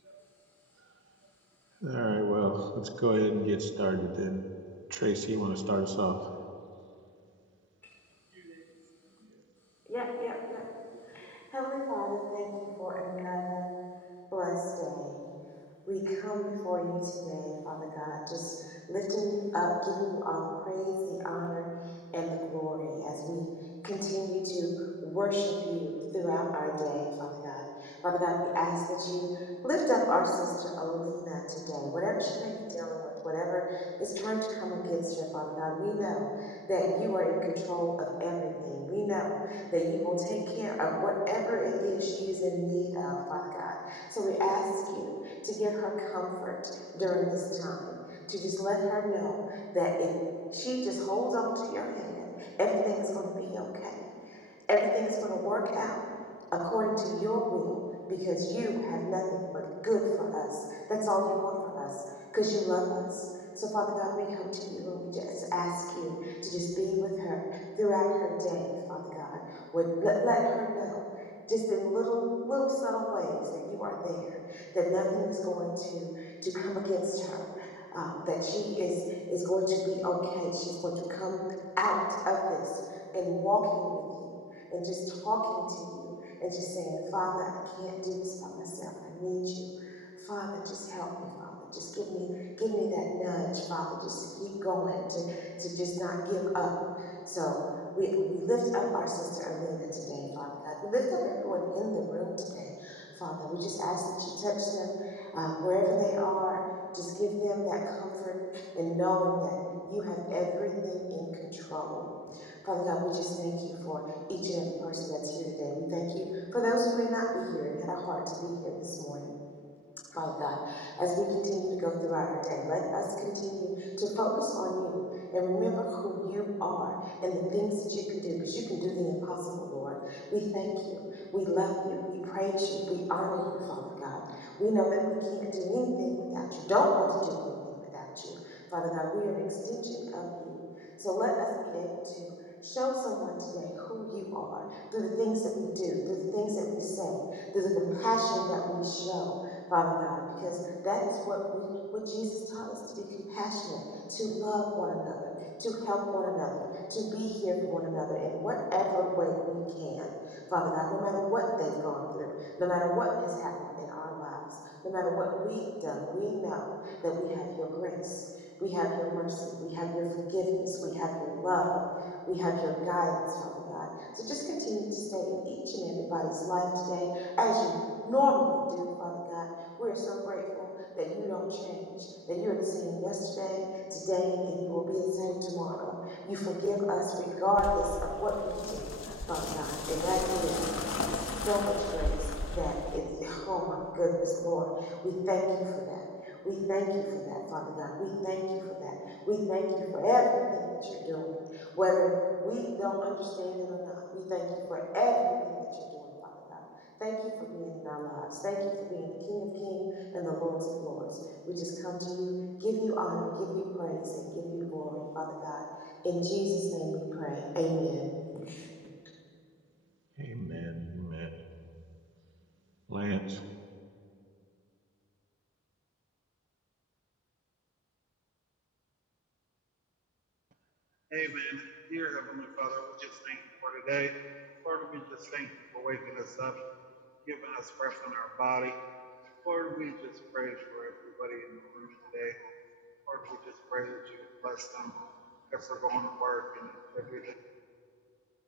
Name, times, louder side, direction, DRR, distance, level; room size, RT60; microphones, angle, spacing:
voice 1, 1.8-4.4 4.9-6.4 8.3-8.6 11.2-11.3 220.2-221.4 222.9-223.4, right 1 dB, 65° right, 7 dB, 1.9 m, -31 dB
voice 2, 9.9-10.6 11.1-13.7 14.3-15.3 15.9-23.5 23.8-46.6 46.9-50.1 50.5-54.4 54.7-56.0 56.5-57.8 58.1-63.3 63.6-71.0 71.5-81.4 81.8-82.0 82.2-96.7 97.0-97.6 98.0-106.6 106.9-109.5 109.9-114.0 114.3-119.3 120.1-142.3 142.6-150.6 150.8-168.2 168.6-179.5 179.8-180.7 181.0-183.6 183.9-188.9 189.3-190.7 191.1-202.1 202.4-205.6 205.9-206.6 207.0-211.2 211.5-212.3 212.6-218.1 218.5-218.7, left 1 dB, 10° left, -2 dB, 6.3 m, -32 dB
sound 1, 187.6-193.0, left 2 dB, 85° left, 2.0 m, -36 dB
voice 3, 231.1-234.2 234.6-236.6 237.3-238.8 239.2-242.5 243.1-245.2 245.5-247.3, right 4 dB, 40° right, 9 dB, 0.9 m, -37 dB
30.0 x 20.5 x 8.2 m, 2.4 s
head